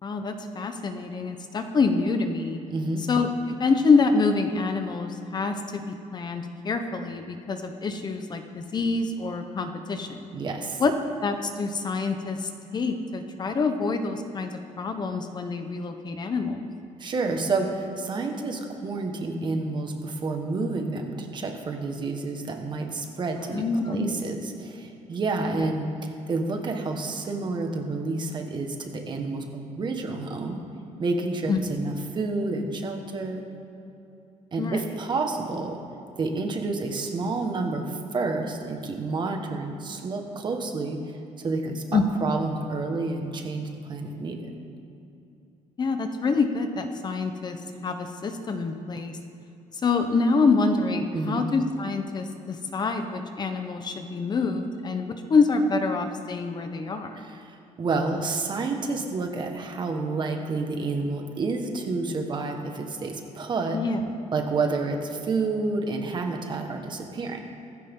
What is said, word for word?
Wow, that's fascinating. It's definitely new to me. hmm So, you mentioned that moving animals has to be planned carefully because of issues like disease or competition. Yes. What steps do scientists take to try to avoid those kinds of problems when they relocate animals? Sure. So scientists quarantine animals before moving them to check for diseases that might spread to new Mm, places. Yeah, and they look at how similar the release site is to the animal's original home, making sure there's enough mhm. food and shelter. And if Right. possible, they introduce a small number first and keep monitoring slo- closely so they can spot Mhm. problems early and change the plan if needed. Yeah, that's really good that scientists have a system in place. So now I'm wondering, how do hmm scientists decide which animals should be moved and which ones are better off staying where they are? Well, scientists look at how likely the animal is to survive if it stays put, Yeah. like whether its food and habitat are disappearing.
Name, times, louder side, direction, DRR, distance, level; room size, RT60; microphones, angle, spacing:
voice 1, 0.0-2.6 3.0-10.2 10.8-10.9 11.2-16.6 23.4-24.3 25.5-25.7 31.5-31.6 34.6-34.8 41.9-42.1 45.8-49.2 49.7-57.2 63.7-64.0, left 4 dB, 30° left, 7 dB, 0.9 m, -26 dB
voice 2, 2.7-3.1 10.3-10.8 17.0-30.6 31.0-33.5 34.5-35.8 36.2-44.5 51.1-51.4 57.1-63.8 64.3-67.4, right 3 dB, 35° right, 3 dB, 1.6 m, -29 dB
17.5 x 15.5 x 3.8 m, 2.8 s
cardioid pair, 145°, 13 cm